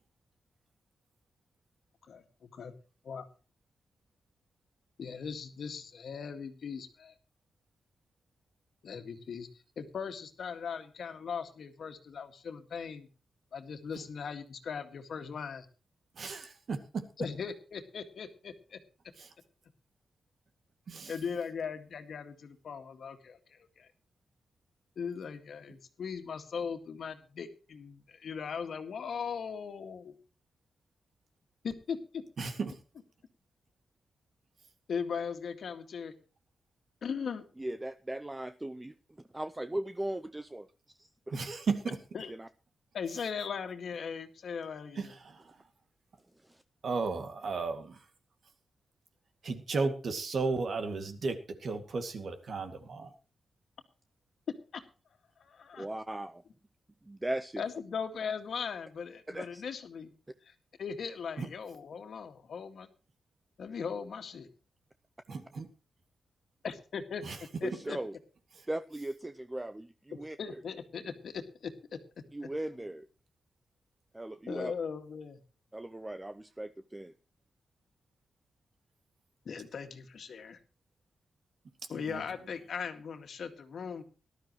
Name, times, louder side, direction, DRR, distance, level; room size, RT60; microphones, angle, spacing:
voice 1, 2.1-2.7 3.0-3.3 5.0-7.1 8.8-9.5 9.8-13.1 13.5-15.7 17.2-18.8 21.1-23.9 25.0-30.2 31.6-32.2 34.9-36.1 37.0-37.4 42.1-42.3 42.9-45.1 55.4-55.9 57.6-60.1 60.4-60.5 60.8-62.9 63.6-64.5 66.6-67.2 67.6-68.0 70.4-72.0 74.5-75.4 79.5-80.6 81.9-84.0, left 6 dB, 70° left, 7 dB, 2.0 m, -39 dB
voice 2, 16.2-17.0 19.2-19.3 20.9-21.1 32.4-32.7 41.3-42.0 45.0-45.4 46.8-48.0 49.4-53.1 61.4-61.5 65.3-65.6 67.2-67.4 82.1-82.2, right 4 dB, 60° right, 7 dB, 2.2 m, -34 dB
voice 3, 37.6-38.9 39.3-40.7 41.0-41.4 42.3-42.5 46.4-46.6 55.8-56.4 57.1-57.6 59.3-59.6 67.6-68.2 68.7-70.6 72.3-73.1 74.1-74.7 75.7-77.1, right 1 dB, 15° right, 11 dB, 0.6 m, -38 dB
19.0 x 12.5 x 3.1 m, 0.34 s
wide cardioid pair, 135°, 0 cm